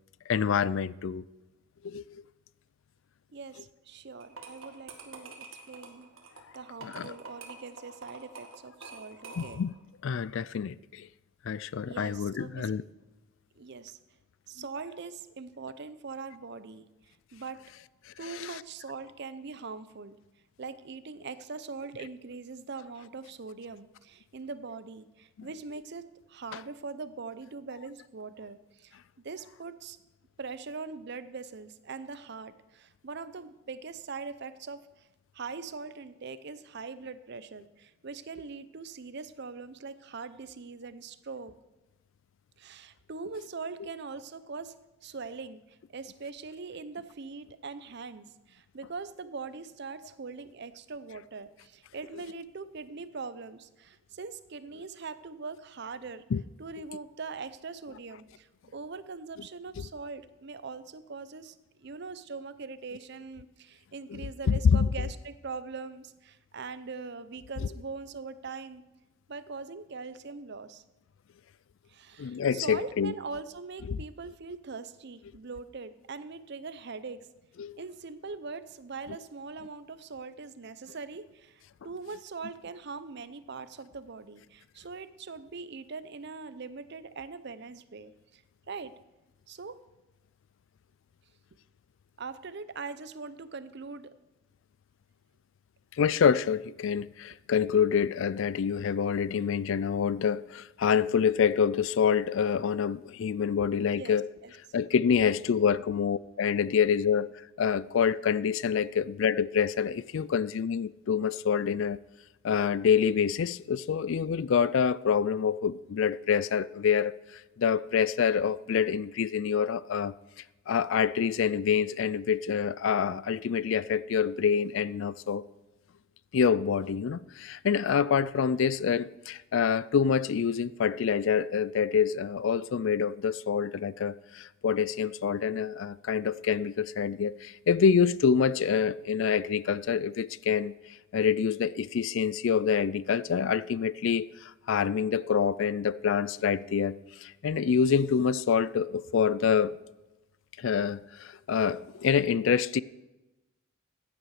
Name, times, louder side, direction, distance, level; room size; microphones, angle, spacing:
voice 1, 0.3-1.2 1.8-2.0 6.8-7.1 9.4-9.7 10.0-11.1 11.5-12.8 18.3-18.5 25.4-25.5 56.3-56.4 64.1-64.2 64.5-64.9 72.2-73.1 73.9-74.0 77.6-77.8 96.0-104.3 104.7-107.3 107.6-112.0 112.4-120.1 120.7-125.4 126.3-140.7 141.1-149.8 150.6-152.8, left 7 dB, 60° left, 0.3 m, -26 dB
voice 2, 3.3-6.1 6.5-9.6 11.9-12.8 13.5-14.0 14.5-17.6 18.2-20.2 20.6-30.0 30.4-35.1 35.3-41.5 42.6-44.7 45.0-56.3 56.6-68.8 69.3-70.8 71.9-77.3 77.8-88.4 88.7-88.9 89.5-89.8 92.2-94.1 103.6-103.7 103.9-104.5, right 4 dB, 50° right, 0.6 m, -42 dB
sound 1, 4.2-9.8, right 3 dB, 70° right, 1.9 m, -47 dB
15.0 x 9.3 x 4.8 m
head